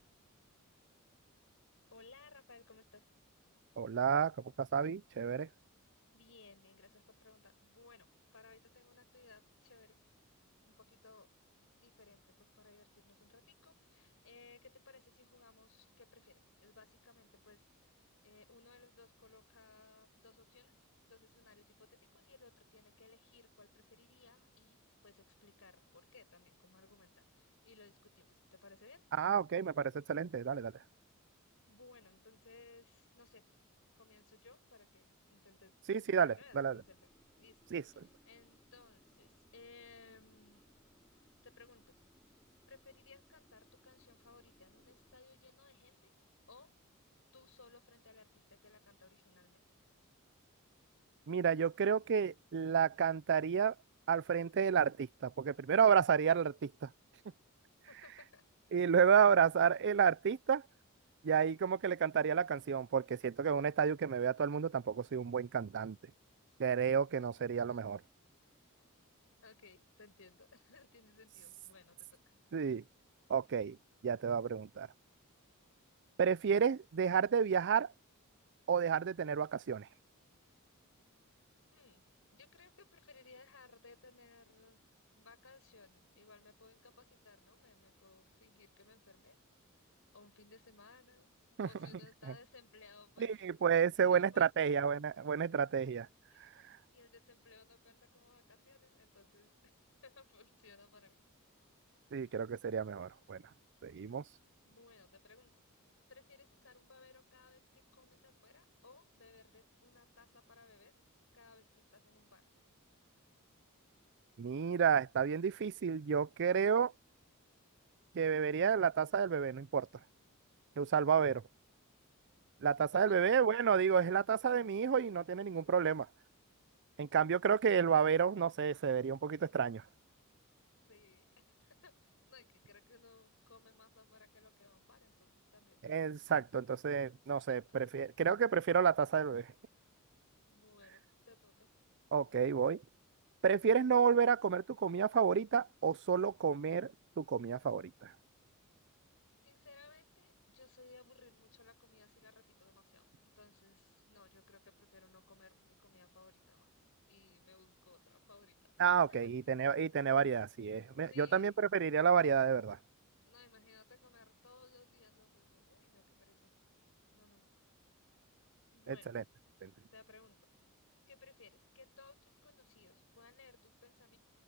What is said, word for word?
Hola Rafael, ¿cómo estás? Hola, ¿cómo estás, Abby? Chévere. Bien, bien, gracias por preguntar. Bueno, para hoy te tengo una actividad chévere, un poquito diferente, pues para divertirnos un ratico. Eh, ¿qué te parece si jugamos qué prefieres? Es básicamente, pues, eh, uno de los dos coloca dos opciones, dos escenarios hipotéticos y el otro tiene que elegir cuál preferiría y pues explicar por qué también, cómo argumentar. Y lo discutimos. ¿Te parece bien? Ah, ok, me parece excelente. Dale, dale. Bueno, entonces, no sé, comienzo yo para que intentes Sí, sí, dale, responder y dale, después dale. hacerme una. Listo. Listo. Entonces, em, te pregunto, ¿preferirías cantar tu canción favorita en un estadio lleno de gente o tú solo frente al artista que la canta originalmente? Mira, yo creo que la cantaría al frente del artista, porque primero abrazaría al artista y luego de abrazar el artista y ahí como que le cantaría la canción, porque siento que en un estadio que me vea todo el mundo tampoco soy un buen cantante. Creo que no sería lo mejor. Ok, te entiendo. Tiene sentido. Bueno, te toca. Sí, ok, ya te voy a preguntar. ¿Prefieres dejar de viajar o dejar de tener vacaciones? Hmm, Yo creo que preferiría dejar de tener vacaciones. Igual me puedo incapacitar, ¿no? Me, me puedo fingir que me enfermé. O un fin de semana. O si uno está desempleado, pues Sí, puede ser buena igual. estrategia, buena, buena estrategia. Y el desempleo no cuenta como vacaciones, entonces funciona para mí. Sí, creo que sería mejor. Bueno, seguimos. Bueno, te pregunto, ¿prefieres usar un babero cada vez que comes afuera o beber de una taza para beber cada vez que estás en un bar? Mira, está bien difícil. Yo creo que bebería de la taza del bebé, no importa. Que usar el babero. La taza del bebé, bueno, digo, es la taza de mi hijo y no tiene ningún problema. En cambio, creo que el babero, no sé, se vería un poquito extraño. Sí. No, y que creo que uno come más afuera que lo que va a un bar, entonces también. Exacto, entonces, no sé, prefiero, creo que prefiero la taza del bebé. Bueno, te toca. Ok, voy. ¿Prefieres no volver a comer tu comida favorita o solo comer tu comida favorita? Sinceramente, yo soy de aburrir mucho la comida si la repito demasiado. Entonces, no, yo creo que prefiero no comer mi comida favorita más. Y me busco otra favorita. Ah, ok, y tener, y tener variedad, sí es. Me- Yo también Sí, preferiría la variedad de verdad. no, imagínate comer todos los días lo mismo. Uy, no, qué pereza. No, no, no. Bueno, Excelente, excelente. te pregunto, ¿qué prefieres? ¿Que todos tus conocidos puedan leer tus pensamientos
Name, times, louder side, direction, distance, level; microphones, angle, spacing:
voice 1, 1.9-3.1 6.1-10.0 10.6-11.3 11.6-20.8 21.1-29.2 31.7-33.7 34.0-35.8 36.2-37.1 37.4-40.6 41.1-42.0 42.7-46.1 46.5-46.7 47.3-49.6 57.8-58.8 69.4-72.2 81.7-84.8 85.1-89.4 89.7-91.3 91.6-93.4 93.9-94.7 96.3-96.7 96.9-101.2 104.6-105.5 106.1-111.0 111.3-112.4 122.9-123.3 130.9-135.8 137.5-137.6 140.5-141.7 149.4-159.3 161.1-161.6 163.2-166.6 167.1-167.5 168.7-169.3 169.9-170.5 171.1-174.2, left 3 dB, 65° left, 6.4 m, -61 dB
voice 2, 3.8-5.5 29.2-30.7 35.9-36.8 37.7-37.8 51.3-53.7 54.1-56.9 58.7-60.6 61.2-66.0 66.6-68.0 72.5-72.8 73.3-73.8 74.0-74.9 76.2-77.9 78.7-79.9 91.6-91.7 93.3-96.1 102.1-103.4 103.8-104.2 114.4-116.9 118.1-119.9 120.8-121.4 122.6-126.1 127.0-129.8 135.8-139.5 142.1-142.8 143.4-148.1 158.8-162.8 169.1-169.2 169.6-169.7, right 7 dB, 55° right, 0.4 m, -30 dB
sound 1, 36.5-45.2, equal, 10° left, 4.4 m, -69 dB
head